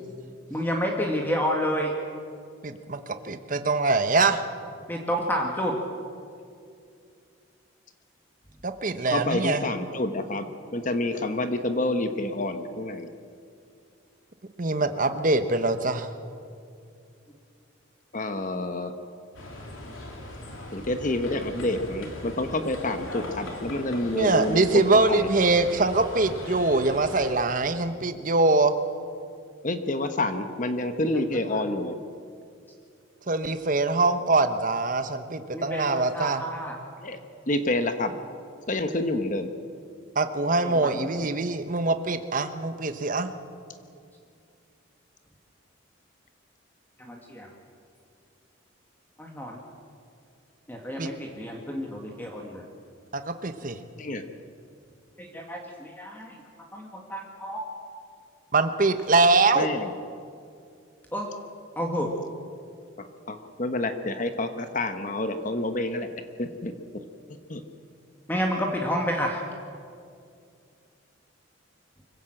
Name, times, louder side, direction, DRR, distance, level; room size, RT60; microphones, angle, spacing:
voice 1, 0.5-1.9 4.9-5.7 31.1-31.2 31.5-31.6 35.5-36.7 40.6-40.9 47.0-47.5 49.2-49.6 50.7-52.6 55.2-56.4 56.7-57.6 61.1-61.3 61.7-62.2 68.3-69.4, equal, 10° left, 1 dB, 1.7 m, -30 dB
voice 2, 2.6-4.5 8.6-9.7 14.6-16.2 24.1-28.7 33.2-36.4 40.1-43.3 51.0-51.1 53.1-53.8 58.5-59.7, right 3 dB, 40° right, 9 dB, 1.0 m, -23 dB
voice 3, 9.1-13.1 18.1-18.9 20.7-24.8 25.1-25.3 29.6-32.0 37.0-37.2 37.5-38.2 38.7-39.5 54.0-54.2 59.6-59.9 63.0-66.1 66.4-67.0 67.5-67.6, left 2 dB, 40° left, 8 dB, 1.1 m, -28 dB
sound 1, 19.3-27.4, left 1 dB, 80° left, 3.0 m, -39 dB
24.5 x 16.0 x 7.8 m, 2.4 s
head